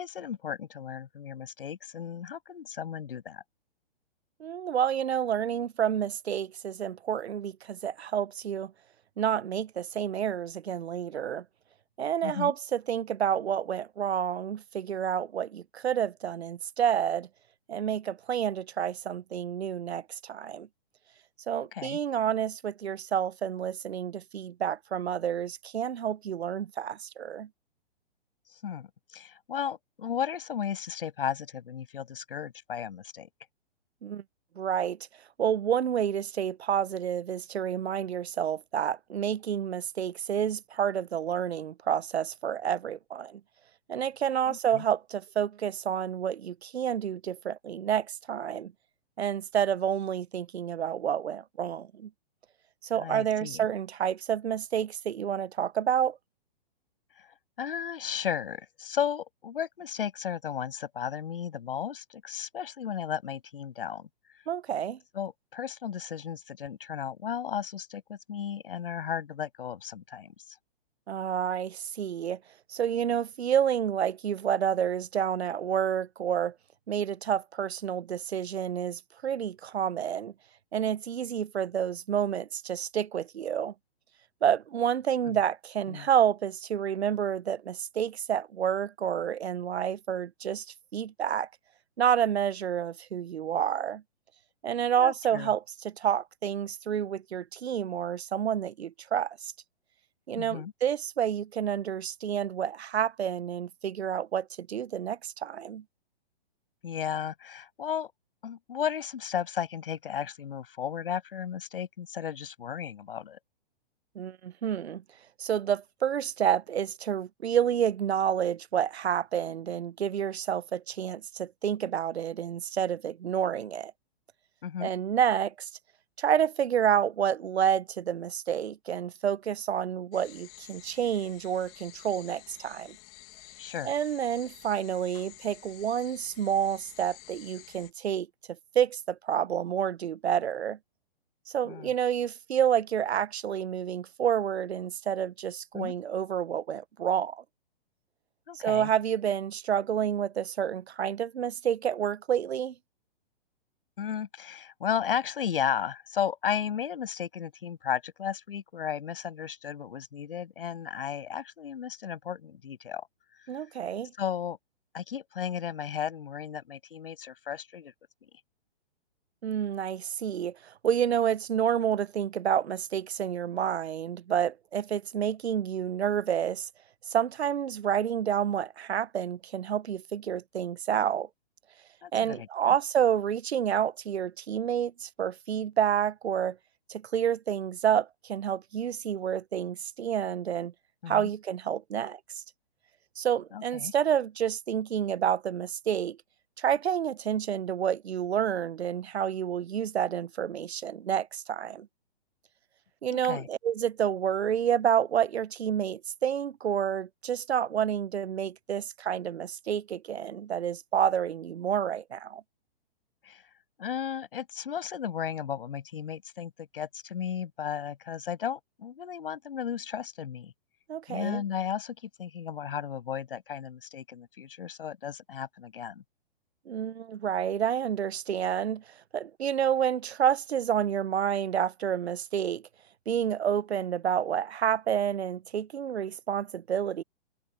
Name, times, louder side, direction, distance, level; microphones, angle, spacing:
voice 1, 0.0-3.4 12.2-12.5 21.7-22.0 28.6-33.3 44.5-44.8 53.0-53.7 57.6-64.1 65.1-70.6 85.3-85.4 85.9-86.1 94.9-95.5 100.4-100.7 106.8-108.1 108.4-113.4 124.6-124.9 133.6-133.9 141.6-141.9 145.7-145.9 148.5-148.9 154.0-163.0 164.2-164.6 164.9-167.9 182.0-182.5 191.0-191.3 193.5-193.9 203.1-203.5 213.2-213.4 213.8-220.5 221.1-226.0, left 8 dB, 60° left, 7.5 m, -34 dB
voice 2, 4.4-8.7 9.2-11.4 12.0-17.3 17.7-20.7 21.5-27.5 34.0-34.2 34.6-35.0 35.4-43.4 43.9-48.7 49.2-52.1 52.8-56.2 64.5-65.0 71.1-72.4 72.7-76.5 76.9-80.3 80.7-83.7 84.4-90.7 90.9-91.5 92.0-94.0 94.6-99.5 100.3-105.8 114.1-115.0 115.4-123.9 124.8-125.7 126.2-133.0 133.8-138.3 138.7-140.8 141.5-147.4 148.5-152.7 163.5-164.1 169.4-176.7 177.1-181.3 182.1-186.6 186.9-190.7 191.1-192.4 193.2-196.2 196.6-201.9 203.0-212.4 220.9-221.4 226.7-228.8 229.1-232.6 233.1-237.0, right 9 dB, 90° right, 1.0 m, -29 dB
sound 1, 130.1-137.9, left 19 dB, 20° left, 2.2 m, -51 dB
hypercardioid pair, 170°, 31 cm